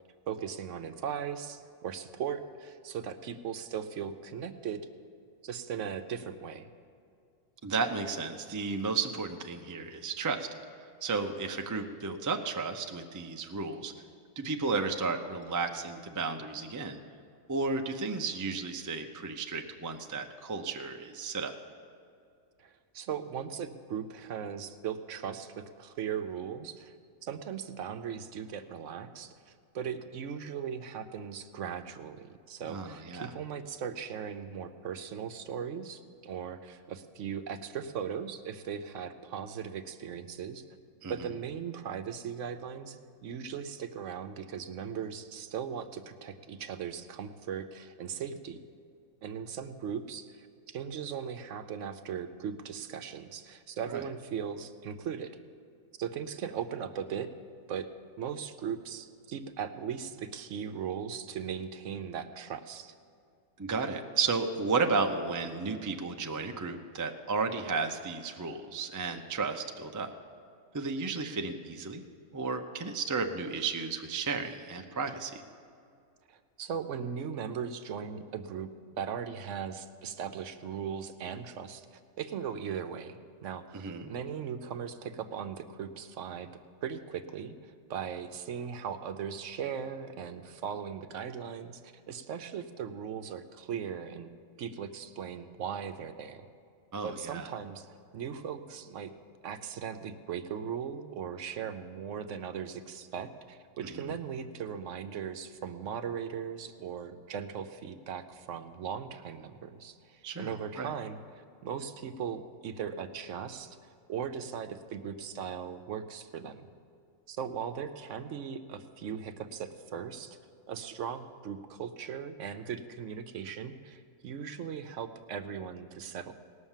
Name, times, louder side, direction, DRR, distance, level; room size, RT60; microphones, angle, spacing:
voice 1, 0.3-4.8 5.4-6.7 22.6-26.9 27.2-40.6 41.1-48.6 49.2-55.4 56.0-57.3 57.7-57.9 58.2-62.9 76.3-78.7 79.0-81.9 82.2-86.5 86.8-94.3 94.6-96.5 97.0-97.9 98.1-99.1 99.4-116.7 117.3-120.4 120.7-126.3, right 7 dB, 70° right, 9 dB, 0.9 m, -38 dB
voice 2, 7.6-10.5 11.0-13.9 14.4-17.0 17.5-21.5 32.7-33.3 41.0-41.3 53.9-54.0 63.6-70.1 70.7-72.0 72.3-75.4 83.7-84.1 96.9-97.5 103.9-104.1 110.2-110.5 110.8-110.9, right 4 dB, 30° right, 5 dB, 0.3 m, -33 dB
18.5 x 6.4 x 7.3 m, 2.4 s
omnidirectional pair, 1.4 m